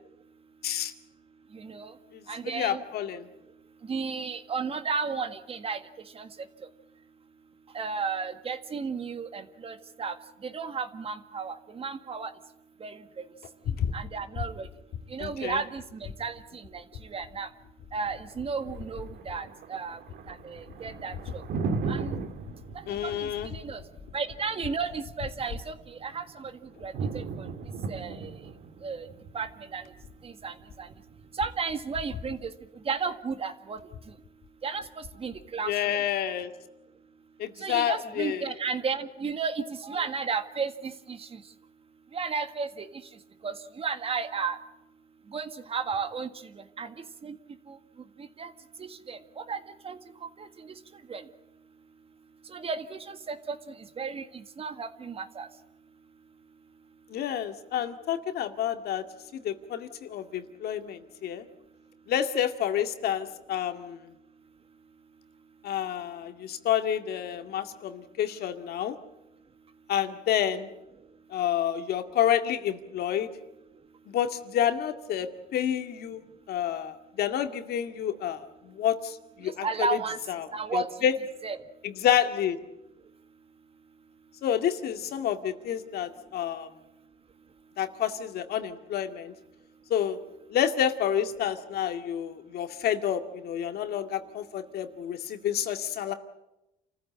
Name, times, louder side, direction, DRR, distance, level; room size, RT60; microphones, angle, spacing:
voice 1, 1.5-1.9 2.3-2.8 3.8-5.8 6.2-6.3 7.7-10.2 10.4-12.3 12.8-13.2 13.9-14.7 15.1-17.5 17.9-20.0 20.3-21.4 21.9-22.2 23.0-23.8 24.1-26.5 26.8-27.5 27.9-28.3 28.8-29.1 29.3-29.8 30.2-30.9 31.4-32.5 32.9-33.8 34.6-36.0 37.6-41.4 42.1-42.9 43.4-44.6 45.3-46.3 46.6-47.4 47.7-47.8 48.4-48.5 48.8-50.7 51.1-51.2 52.5-53.6 54.0-55.5 79.4-80.2 80.5-80.9 81.4-81.6, right 5 dB, 35° right, 9 dB, 1.8 m, -34 dB
voice 2, 2.5-3.3 13.7-13.9 15.2-15.6 22.9-23.6 35.6-36.5 37.4-38.5 57.1-59.0 59.3-61.5 62.1-64.1 65.6-69.0 69.9-70.7 71.3-73.3 74.1-80.0 80.3-81.1 81.8-82.6 84.4-86.7 87.8-89.3 89.9-90.2 90.5-96.1, left 10 dB, 70° left, 7 dB, 2.1 m, -29 dB
Thunder, 18.1-32.1, right 5 dB, 70° right, 2.2 m, -38 dB
28.5 x 15.0 x 8.7 m, 0.92 s
cardioid pair, 110°, 17 cm